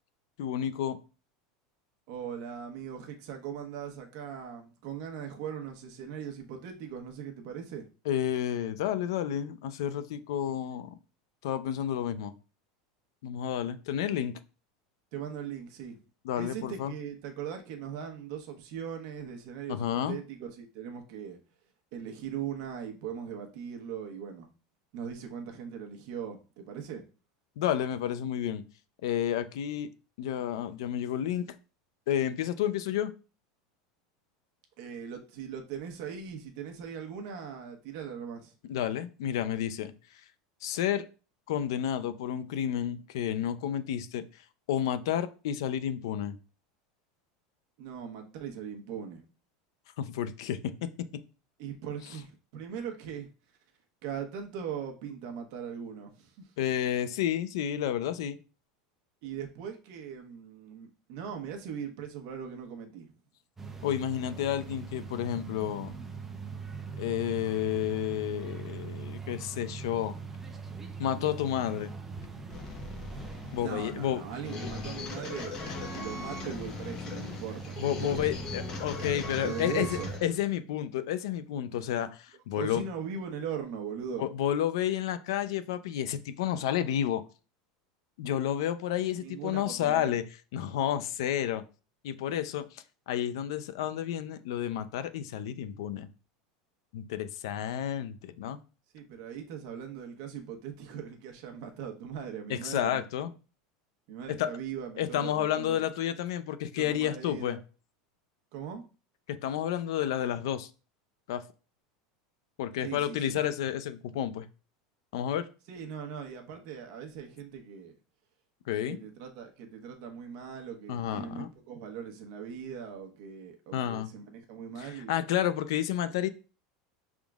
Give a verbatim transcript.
¿Qué hubo, Nico? Hola amigo Hexa, ¿cómo andás acá? Con ganas de jugar unos escenarios hipotéticos, no sé qué te parece. Eh, dale, dale. Hace ratico estaba pensando lo mismo. Vamos a darle. ¿Tenés link? Te mando el link, sí. Es Dale, este porfa. que, ¿te acordás que nos dan dos opciones de escenarios Ajá. hipotéticos y tenemos que elegir una y podemos debatirlo y bueno, nos dice cuánta gente lo eligió, ¿te parece? Dale, me parece muy bien. Eh, aquí ya, ya me llegó el link. Eh, ¿empiezas tú? ¿Empiezo yo? Eh, lo- si lo tenés ahí, si tenés ahí alguna, tírala nomás. Dale. Mira, me dice, ser condenado por un crimen que no cometiste o matar y salir impune. No, matar y salir impune. ¿Por qué? Y porque, primero que cada tanto pinta matar a alguno. Eh, sí, sí, la verdad sí. Y después que... mm, No, me hace ir preso por algo que no cometí. O imagínate a alguien que, por ejemplo, eh, qué sé yo, mató a tu madre. Vos No, veis, no, vos, no. Alguien que mató a mi madre, lo mato y voy preso, no me importa. vos, vos veis- eh, ok, pero Pero ni e- ese, eso. ese es mi punto, ese es mi punto, o sea, vos lo, Cocino vivo en el horno, vos, boludo. vos lo veis en la calle, papi, y ese tipo no sale vivo. Yo lo veo por ahí, ese tipo Ninguna no posibilidad. sale, no, cero. Y por eso, ahí es donde, a donde viene lo de matar y salir impune. Interesante, ¿no? Sí, pero ahí estás hablando del caso hipotético en el que hayan matado a tu madre. A mi madre, Exacto. mi madre está Está, viva, mi padre estamos está hablando de la vivo. tuya también, porque es que Yo tomo harías tú, pues. medidas. ¿Cómo? Que estamos hablando de la de las dos. Caf. Porque es Sí, para sí, utilizar sí. ese, ese cupón, pues. Vamos a ver. Sí, no, no, y aparte a veces hay gente que, que Ok. te trata, que te trata muy mal o que tiene muy Ajá. pocos valores en la vida o que, o que Ajá. se maneja muy mal Ah, y claro, porque dice matar y,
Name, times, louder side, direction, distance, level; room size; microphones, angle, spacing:
voice 1, 0.4-1.0 8.1-11.0 11.4-12.3 13.2-14.4 16.2-16.9 19.7-20.2 27.6-28.6 29.0-29.9 30.2-31.5 32.1-33.1 38.7-39.9 40.6-41.1 41.5-44.3 44.7-46.4 50.0-50.9 56.6-58.4 63.8-65.9 67.0-70.1 71.0-71.9 73.5-74.2 77.8-82.8 84.2-87.2 88.2-90.2 90.5-91.6 92.0-96.1 96.9-98.6 102.5-103.3 104.4-104.5 105.0-107.6 109.3-110.7 111.3-111.4 112.6-114.5 115.1-115.5 118.7-119.0 120.9-121.5 123.7-124.1 124.8-126.3, left 10 dB, 75° left, 0.5 m, -31 dB
voice 2, 2.1-7.8 15.1-16.0 16.4-21.4 21.9-24.5 24.9-27.0 34.8-38.5 47.8-49.2 51.6-53.3 54.0-56.5 59.2-63.1 73.6-75.5 75.9-78.6 79.4-80.1 82.5-84.3 89.2-90.2 98.9-103.3 104.1-105.8 106.8-107.6 108.5-108.8 112.8-113.4 115.7-117.9 118.8-125.1, right 7 dB, 55° right, 0.9 m, -40 dB
sound 1, 63.6-80.2, right 5 dB, 10° right, 0.5 m, -42 dB
sound 2, 72.5-80.4, left 3 dB, 25° left, 1.1 m, -40 dB
6.1 x 3.6 x 2.3 m
supercardioid pair, 160°, 2 cm